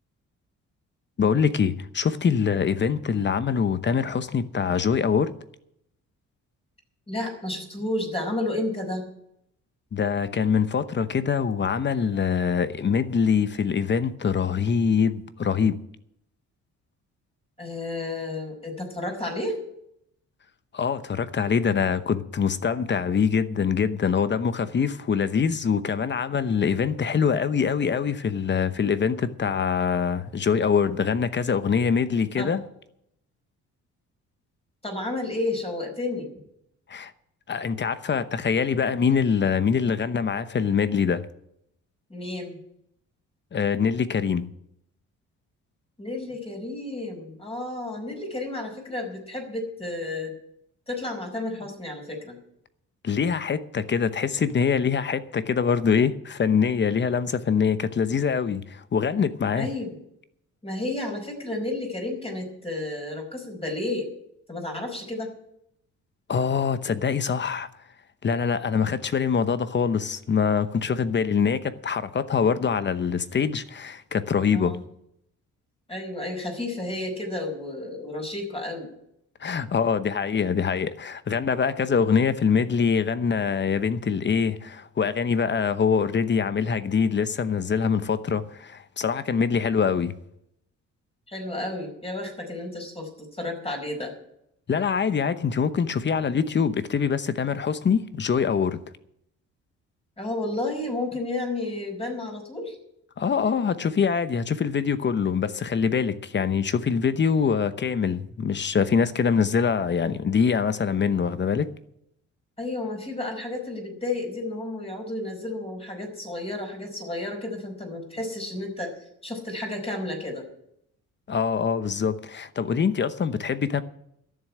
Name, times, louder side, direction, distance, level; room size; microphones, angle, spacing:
voice 1, 1.2-5.3 9.9-15.8 20.7-32.6 36.9-37.1 37.5-41.3 43.5-44.5 53.0-59.7 66.3-67.7 68.2-74.8 79.4-90.1 94.7-98.8 103.2-111.7 121.3-123.8, left 6 dB, 35° left, 0.9 m, -24 dB
voice 2, 7.1-9.1 17.6-19.6 32.4-32.5 34.8-36.3 42.1-42.6 46.0-50.3 50.9-52.3 59.6-59.9 60.6-64.1 64.5-65.3 74.5-74.8 75.9-78.9 91.3-94.1 100.2-102.8 112.6-118.9 119.2-120.4, left 2 dB, 20° left, 4.9 m, -31 dB
12.5 x 7.4 x 9.7 m
cardioid pair, 90°, 30 cm